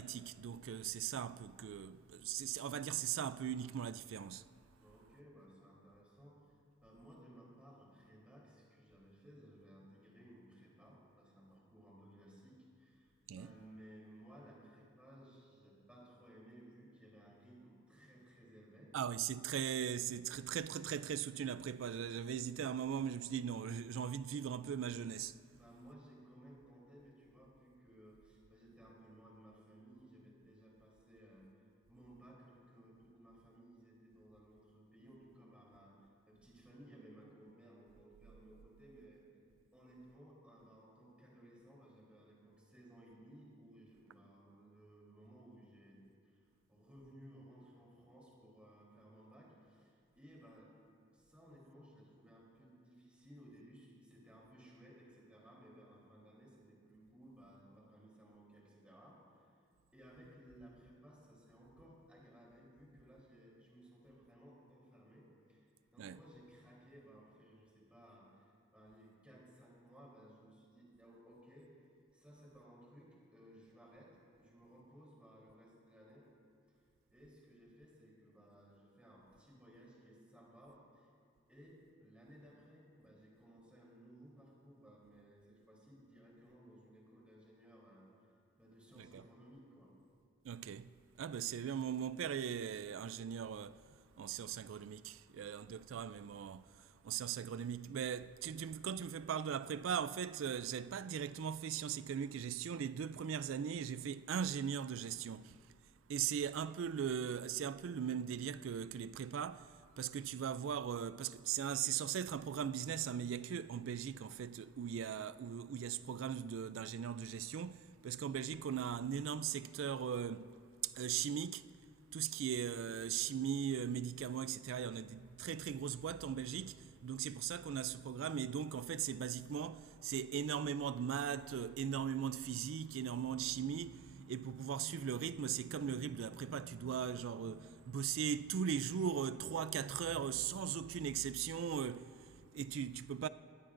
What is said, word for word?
éthique. Donc euh, c'est ça un peu que, c'est, on va dire c'est ça un peu uniquement la différence. Ok, bah, c'est intéressant. Bah, moi, de ma part, après bac, ce que j'avais fait, j'avais intégré une prépa. Bah, c'est un parcours un peu classique. Euh, Ok. mais moi, la prépa, j'ai pas trop aimé vu qu'il y avait un rythme très très élevé. Ah oui, c'est très, c'est très, très, très, très, très soutenu la prépa. J'avais hésité à un moment, mais je me suis dit non, j'ai envie de vivre un peu ma jeunesse. Bah, moi, j'ai quand même tenté, mais tu vois, vu que bah, j'étais un peu loin de ma famille, j'avais déjà passé euh, mon bac, alors que toute ma famille, ils étaient dans un autre pays. En tout cas, bah, ma, ma petite famille, il y avait ma grand-mère, mon grand-père de mon côté, mais honnêtement, hein, bah, en tant qu'adolescent, bah, j'avais à l'époque seize ans et demi, où je- bah, le, le moment où j'ai revenu, rentré en France pour euh, faire mon bac. Et bah, ça, honnêtement, je l'ai trouvé un peu difficile. Au début, c'était un peu chouette, et cetera. Mais vers la fin d'année, c'était plus cool. Bah, ma famille, ça me manquait, et cetera. Et avec la prépa, ça s'est encore aggravé, vu que là, j'ai- je me sentais vraiment enfermé. Et en Ouais. soi, j'ai craqué. Bah, après, je sais pas, bah, les quatre cinq mois, bah, je me suis dit, ah, ok, ça, c'est pas mon truc. Euh, je m'arrête, je me repose bah, le reste de l'année. Et ce que j'ai fait, c'est que bah, j'ai fait un petit voyage qui est sympa. Et l'année d'après, bah, j'ai commencé un nouveau parcours, bah, mais cette fois-ci directement dans une école d'ingénieur euh, bah, de sciences D'accord. agronomiques, quoi. Ok. Ah bah c'est bien, mon, mon père est ingénieur euh, en sciences agronomiques. Il a un doctorat même en, en sciences agronomiques. Mais tu, tu me- quand tu me fais parler de la prépa, en fait, euh, j'ai pas directement fait sciences économiques et gestion. Les deux premières années, j'ai fait ingénieur de gestion. Et c'est un peu le, c'est un peu le même délire que, que les prépas, parce que tu vas avoir, euh, parce que c'est un- c'est censé être un programme business, hein, mais il y a que en Belgique en fait où il y a, où, où il y a ce programme de- d'ingénieur de gestion, parce qu'en Belgique on a un énorme secteur euh, euh, chimique, tout ce qui est euh, chimie, euh, médicaments, et cetera. Il y en a des très très grosses boîtes en Belgique, donc c'est pour ça qu'on a ce programme. Et donc en fait c'est basiquement, c'est énormément de maths, euh, énormément de physique, énormément de chimie. Et pour pouvoir suivre le rythme, c'est comme le rythme de la prépa, tu dois genre euh, bosser tous les jours euh, trois quatre heures euh, sans aucune exception, euh, et tu, tu peux pas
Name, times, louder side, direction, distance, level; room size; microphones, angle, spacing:
voice 1, 0.0-4.4 13.3-13.5 18.9-25.4 66.0-66.2 89.0-89.2 90.4-90.9 91.2-93.8 94.2-96.7 97.0-105.6 106.1-120.5 120.8-121.7 122.1-143.3, right 8 dB, 90° right, 0.4 m, -39 dB
voice 2, 4.8-18.9 25.5-31.5 31.9-39.2 39.7-46.4 46.7-50.7 51.1-59.2 59.9-71.7 72.1-76.3 76.7-76.8 77.1-81.1 81.5-88.1 88.6-89.9, right 1 dB, 5° right, 3.5 m, -59 dB
21.0 x 16.0 x 2.6 m
head